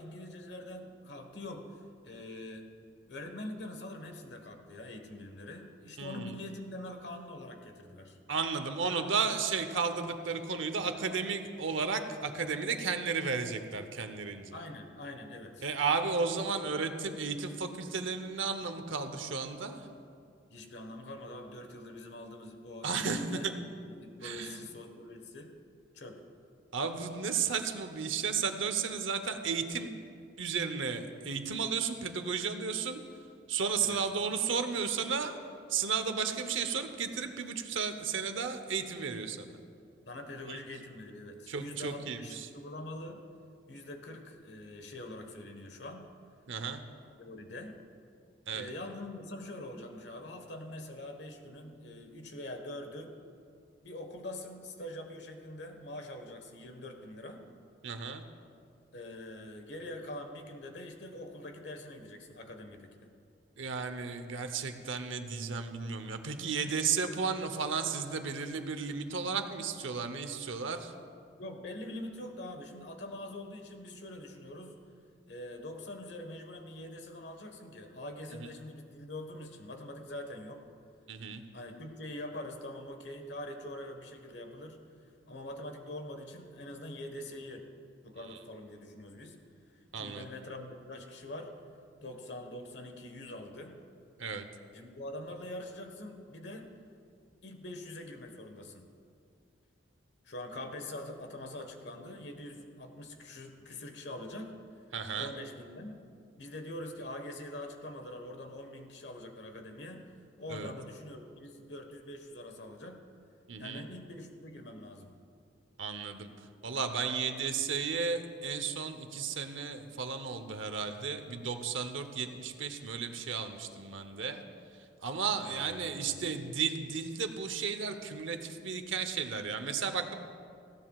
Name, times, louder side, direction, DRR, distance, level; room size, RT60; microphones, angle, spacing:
voice 1, 0.0-2.7 3.1-8.2 14.5-15.7 16.3-16.4 20.5-23.5 23.8-25.5 25.9-26.2 33.8-34.0 40.1-43.2 43.7-46.1 47.2-47.7 48.5-53.2 53.8-57.5 58.9-63.1 71.4-74.8 75.3-80.7 81.5-87.7 88.0-89.4 89.7-91.5 92.0-93.8 94.7-96.7 97.4-98.9 100.2-104.6 105.2-106.0 106.4-110.1 110.4-113.0 113.6-115.1 125.4-126.2, left 1 dB, 65° left, 5 dB, 1.3 m, -44 dB
voice 2, 6.0-6.3 8.3-14.6 15.6-19.9 22.8-23.5 24.2-24.6 26.7-29.9 30.4-33.0 33.5-35.4 35.7-39.5 40.5-40.6 41.5-42.5 46.5-46.8 48.5-48.7 57.8-58.2 63.6-70.9 78.4-78.5 81.1-81.4 89.9-90.3 94.2-94.5 104.9-105.3 110.5-110.7 113.5-113.8 115.8-116.3 116.6-124.4 125.0-130.1, right 5 dB, 85° right, 8 dB, 0.9 m, -34 dB
20.0 x 16.0 x 2.4 m, 2.4 s
head